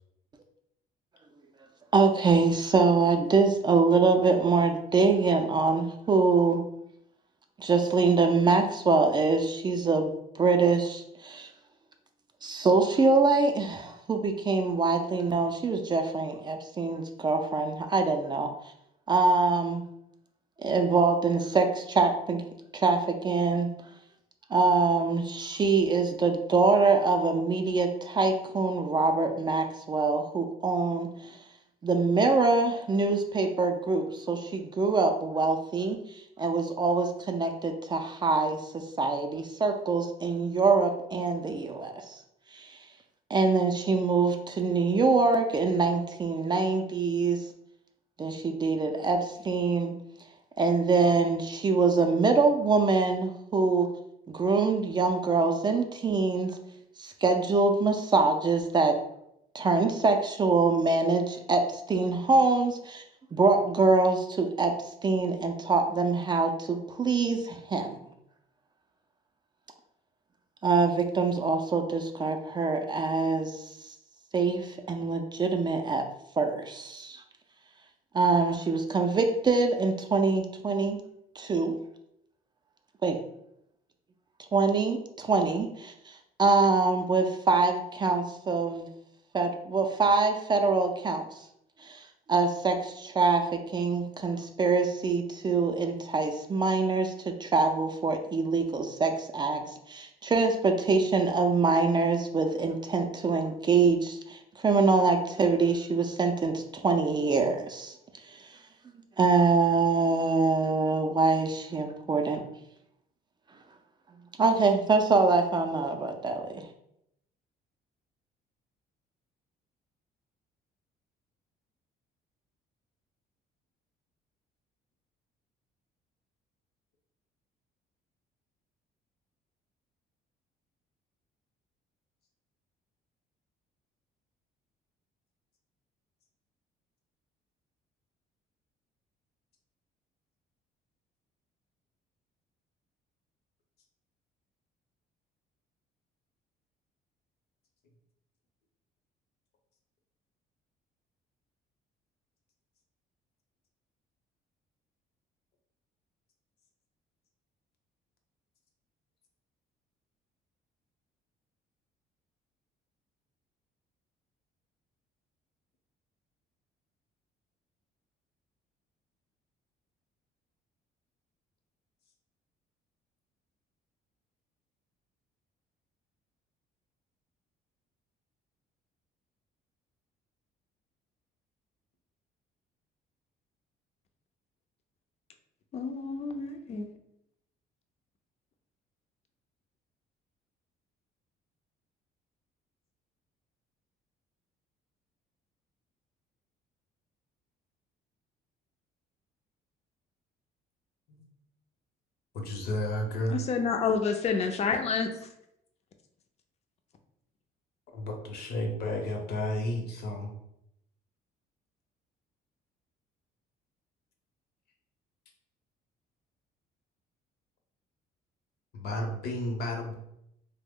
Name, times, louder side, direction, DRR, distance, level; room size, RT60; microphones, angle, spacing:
voice 1, 1.9-6.6 7.6-11.5 12.4-18.5 19.1-19.8 20.6-22.4 22.7-23.7 24.5-31.4 31.8-42.2 42.5-42.8 43.3-47.4 48.2-50.0 50.6-53.9 54.3-56.6 57.0-59.0 59.5-63.0 63.3-64.7 65.0-68.0 70.6-73.7 74.3-76.1 76.4-77.2 78.1-81.0 81.4-81.8 83.0-83.2 84.5-86.1 86.4-88.9 89.3-91.2 91.8-107.9 108.3-108.4 109.2-112.4 114.4-116.7, right 4 dB, 25° right, 5 dB, 0.3 m, -25 dB
voice 2, 185.7-186.9 203.3-205.1, left 5 dB, 40° left, 6 dB, 0.4 m, -29 dB
voice 3, 202.3-203.3 207.9-210.3 218.7-219.9, left 1 dB, 70° left, 2 dB, 0.8 m, -32 dB
3.1 x 2.1 x 3.6 m, 0.76 s
cardioid pair, 110°, 17 cm